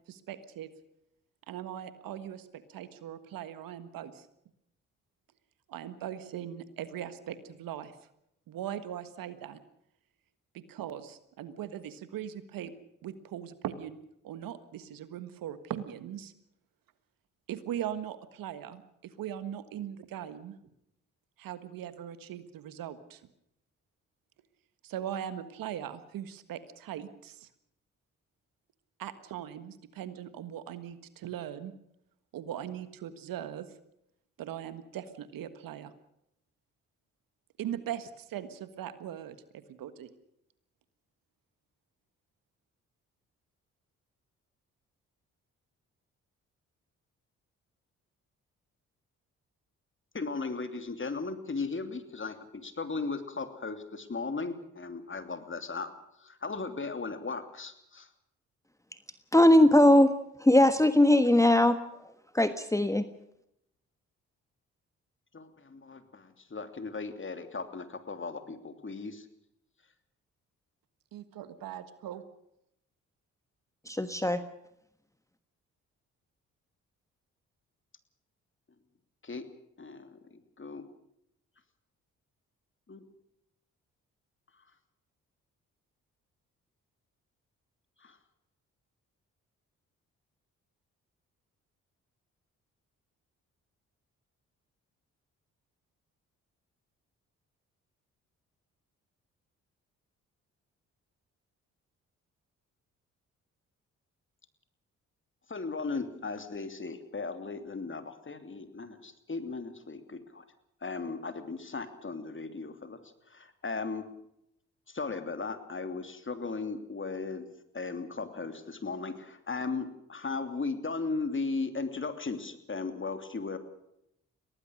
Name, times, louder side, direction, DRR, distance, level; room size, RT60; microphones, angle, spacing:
voice 1, 0.1-0.7 1.5-4.3 5.7-7.9 8.5-9.6 10.5-12.7 13.0-14.0 14.2-16.3 17.5-20.6 21.4-23.2 24.8-27.5 29.0-31.7 32.3-33.7 34.4-35.9 37.6-39.3 39.8-40.1 71.1-72.2, right 10 dB, 75° right, 13 dB, 1.6 m, -40 dB
voice 2, 50.1-55.9 56.2-58.1 65.3-69.3 79.2-79.5 79.8-80.8 82.9-83.0 88.0-88.2 105.5-110.4 110.8-113.0 113.3-114.1 114.9-117.5 117.7-123.6, left 4 dB, 35° left, 9 dB, 3.0 m, -37 dB
voice 3, 59.3-60.1 60.4-61.8 62.3-63.0 73.9-74.4, left 1 dB, 10° left, 11 dB, 1.3 m, -20 dB
23.0 x 18.5 x 6.5 m, 0.79 s
hypercardioid pair, 45°, 34 cm